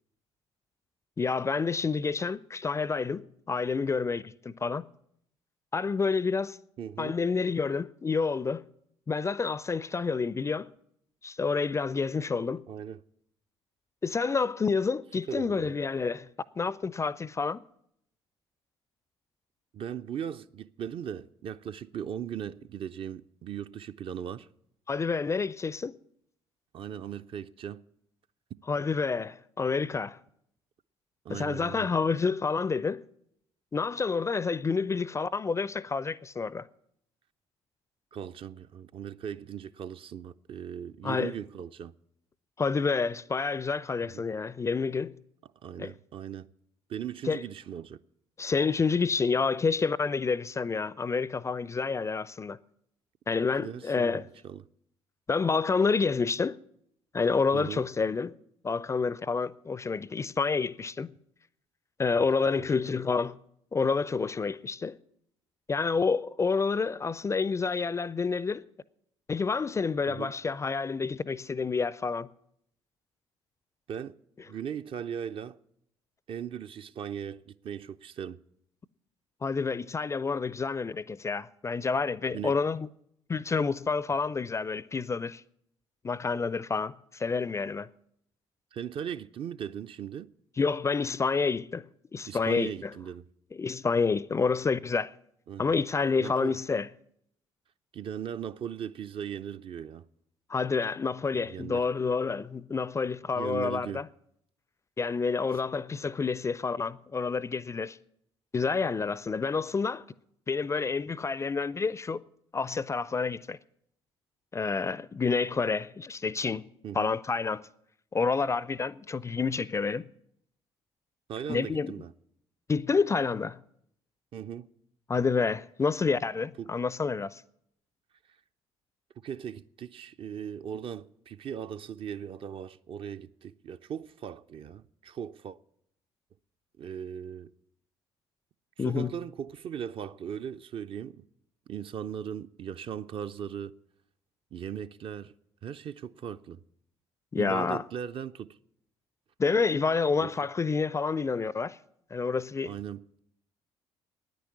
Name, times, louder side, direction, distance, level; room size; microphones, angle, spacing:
voice 1, 1.2-4.8 5.7-6.6 7.0-8.6 9.1-10.7 11.2-12.6 14.0-16.3 16.6-17.6 24.9-26.0 28.7-30.2 31.3-33.0 33.7-36.7 41.0-41.3 42.6-45.1 45.8-45.9 47.3-47.4 48.4-52.6 53.3-54.2 55.3-56.6 57.1-58.3 58.6-61.1 62.0-63.4 63.7-65.0 65.7-68.6 69.3-72.3 79.4-82.9 83.3-85.4 86.0-87.9 90.6-91.9 92.1-92.9 93.5-95.1 95.6-96.9 100.5-104.1 105.0-108.0 108.5-110.0 110.5-112.2 112.5-113.6 114.5-116.7 116.9-117.7 118.1-120.1 121.5-121.9 122.7-123.6 125.1-127.4 138.8-139.1 147.3-147.8 149.4-151.8 152.1-152.7, left 4 dB, 20° left, 0.4 m, -28 dB
voice 2, 6.8-7.2 12.7-13.0 15.2-15.7 19.7-24.5 26.7-27.8 31.2-31.9 38.1-41.9 44.1-44.2 45.6-46.5 46.9-48.0 53.6-54.6 57.5-57.9 62.2-62.3 70.1-70.3 73.9-74.2 74.5-75.6 76.3-78.4 82.3-82.6 88.7-90.3 92.3-93.2 95.5-95.7 96.2-96.6 97.9-100.1 101.4-101.9 103.3-104.0 105.5-105.6 116.8-117.1 121.3-122.1 124.3-124.7 126.6-126.7 129.2-135.6 136.8-137.5 138.8-141.2 141.7-143.7 144.5-145.3 145.6-146.6 147.4-148.6 150.2-150.4 152.7-153.0, right 8 dB, 40° right, 0.5 m, -38 dB
9.8 x 9.3 x 9.7 m
figure-of-eight pair, 50°, 14 cm